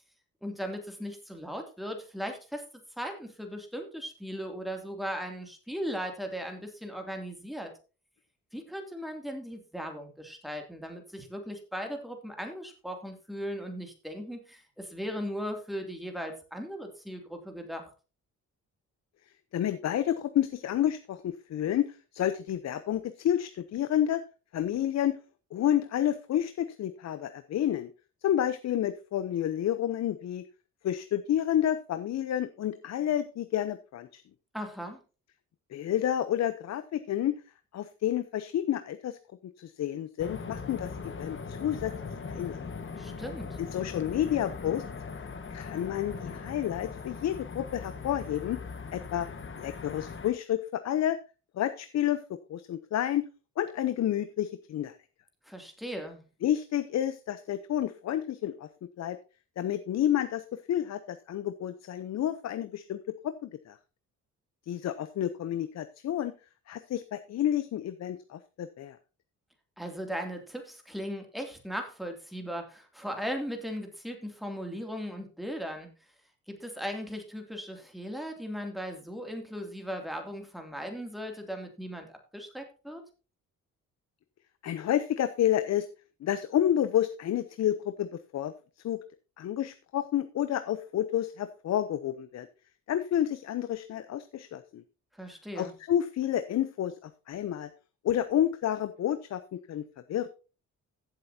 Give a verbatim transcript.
Und damit es nicht zu laut wird, vielleicht feste Zeiten für bestimmte Spiele oder sogar einen Spielleiter, der ein bisschen organisiert. Wie könnte man denn die Werbung gestalten, damit sich wirklich beide Gruppen angesprochen fühlen und nicht denken, es wäre nur für die jeweils andere Zielgruppe gedacht? Damit beide Gruppen sich angesprochen fühlen, sollte die Werbung gezielt Studierende, Familien und alle Frühstücksliebhaber erwähnen, zum Beispiel mit Formulierungen wie für Studierende, Familien und alle, die gerne brunchen. Aha, Bilder oder Grafiken, auf denen verschiedene Altersgruppen zu sehen sind, machen das Event zusätzlich einladend. stimmt. In Social Media Posts kann man die Highlights für jede Gruppe hervorheben, etwa leckeres Frühstück für alle, Brettspiele für Groß und Klein und eine gemütliche Kinderecke. Verstehe. Wichtig ist, dass der Ton freundlich und offen bleibt, damit niemand das Gefühl hat, das Angebot sei nur für eine bestimmte Gruppe gedacht. Diese offene Kommunikation hat sich bei ähnlichen Events oft bewährt. Also deine Tipps klingen echt nachvollziehbar, vor allem mit den gezielten Formulierungen und Bildern. Gibt es eigentlich typische Fehler, die man bei so inklusiver Werbung vermeiden sollte, damit niemand abgeschreckt wird? Ein häufiger Fehler ist, dass unbewusst eine Zielgruppe bevorzugt angesprochen oder auf Fotos hervorgehoben wird. Dann fühlen sich andere schnell ausgeschlossen. Auch Verstehe. zu viele Infos auf einmal oder unklare Botschaften können verwirren.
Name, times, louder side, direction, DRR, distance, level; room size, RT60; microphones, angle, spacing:
voice 1, 0.4-2.6 3.0-7.7 8.5-17.9 34.5-35.0 43.0-43.6 55.5-56.2 69.8-75.9 76.5-83.0 95.1-95.7, equal, ahead, 3 dB, 2.7 m, -38 dB
voice 2, 19.5-24.2 24.5-25.2 25.5-27.9 28.2-30.5 30.8-34.2 35.7-37.4 37.7-42.6 43.6-44.8 45.5-48.6 48.9-49.3 49.6-51.2 51.6-52.2 52.5-53.3 53.6-54.9 56.4-58.7 59.0-59.2 59.6-63.0 63.2-63.8 64.7-66.3 66.7-69.0 84.6-85.9 86.2-88.5 88.8-89.0 89.4-92.5 92.9-94.8 95.6-97.7 98.0-99.8 100.1-100.3, left 11 dB, 60° left, 11 dB, 0.8 m, -30 dB
sound 1, 40.2-50.3, left 5 dB, 40° left, 1.6 m, -40 dB
15.5 x 7.7 x 2.8 m, 0.33 s
cardioid pair, 90°, 30 cm